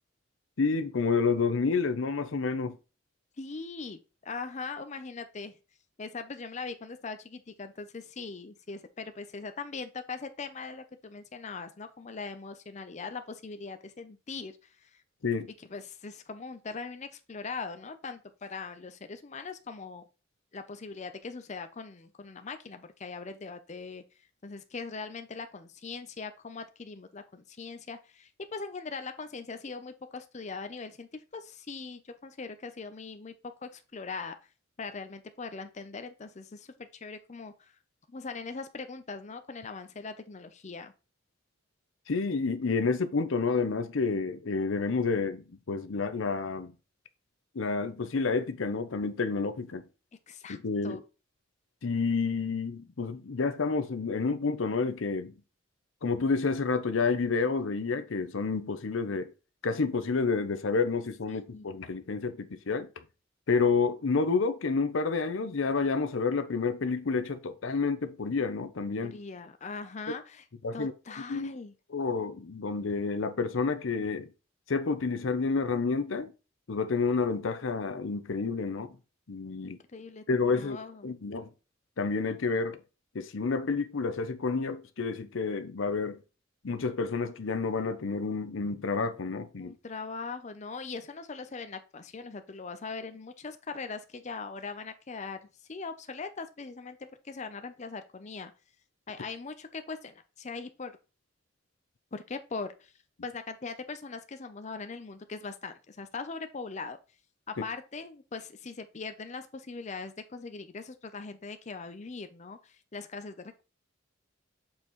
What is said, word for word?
Sí, como de los dos mil, ¿no? Más o menos. Sí, ajá, imagínate. Esa pues yo me la vi cuando estaba chiquitica, entonces sí, sí, es- pero pues esa también toca ese tema de lo que tú mencionabas, ¿no? Como la emocionalidad, la posibilidad de sentir y Sí, que pues es como un terreno inexplorado, ¿no? Tanto para los seres humanos como la posibilidad de que suceda con, con una máquina, porque ahí abre el debate, entonces, ¿qué es realmente la conciencia? ¿Cómo adquirimos la conciencia? Y pues en general la conciencia ha sido muy poco estudiada a nivel científico, sí, yo considero que ha sido muy, muy poco explorada para realmente poderla entender, entonces es súper chévere como, como salen esas preguntas, ¿no? Con el avance de la tecnología. sí, y, y en ese punto, ¿no? Además que eh, debemos de, pues, la, la, la, pues sí, la ética, ¿no? También tecnológica. Porque Exacto. si, pues, ya estamos en, en un punto, ¿no? En el que, como tú decías hace rato, ya hay videos de I A que son imposibles de, casi imposibles de, de saber, ¿no? Si son hechos por inteligencia artificial. Pero no dudo que en un par de años ya vayamos a ver la primera película hecha totalmente por I A, ¿no? También. Fría, ajá, Imagen total. o donde la persona que sepa utilizar bien la herramienta, pues va a tener una ventaja increíble, ¿no? Y, Increíble, pero eso no. no. También hay que ver que si una película se hace con I A, pues quiere decir que va a haber muchas personas que ya no van a tener un, un trabajo, ¿no? Como- Un trabajo, ¿no? Y eso no solo se ve en la actuación, o sea, tú lo vas a ver en muchas carreras que ya ahora van a quedar, sí, obsoletas precisamente porque se van a reemplazar con I A. Hay, hay mucho que cuestionarse ahí por, ¿por qué? Por pues la cantidad de personas que somos ahora en el mundo, que es bastante, o sea, está sobrepoblado. Aparte, pues si se pierden las posibilidades de conseguir ingresos, pues la gente de qué va a vivir, ¿no? La escasez de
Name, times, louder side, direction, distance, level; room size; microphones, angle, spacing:
voice 1, 0.6-2.8 15.2-15.5 42.1-46.7 47.5-49.8 50.5-51.0 51.8-55.3 56.0-59.3 59.6-62.9 63.5-69.2 70.6-70.9 71.3-71.5 71.9-74.3 74.7-76.3 76.7-79.0 79.3-79.8 80.3-80.8 81.0-81.5 82.0-82.8 83.1-86.2 86.6-89.7, left 4 dB, 75° left, 0.7 m, -29 dB
voice 2, 3.4-5.6 6.0-15.0 15.6-20.0 20.5-24.0 24.4-33.3 33.6-34.4 34.8-37.8 38.1-40.9 50.3-50.6 50.8-51.0 61.5-61.7 69.0-70.4 70.7-71.7 79.6-81.1 89.6-95.4 95.7-97.0 97.2-98.5 99.1-101.0 102.1-102.9 103.2-107.0 107.5-113.6, left 4 dB, 35° left, 0.5 m, -41 dB
7.6 x 4.4 x 3.0 m
head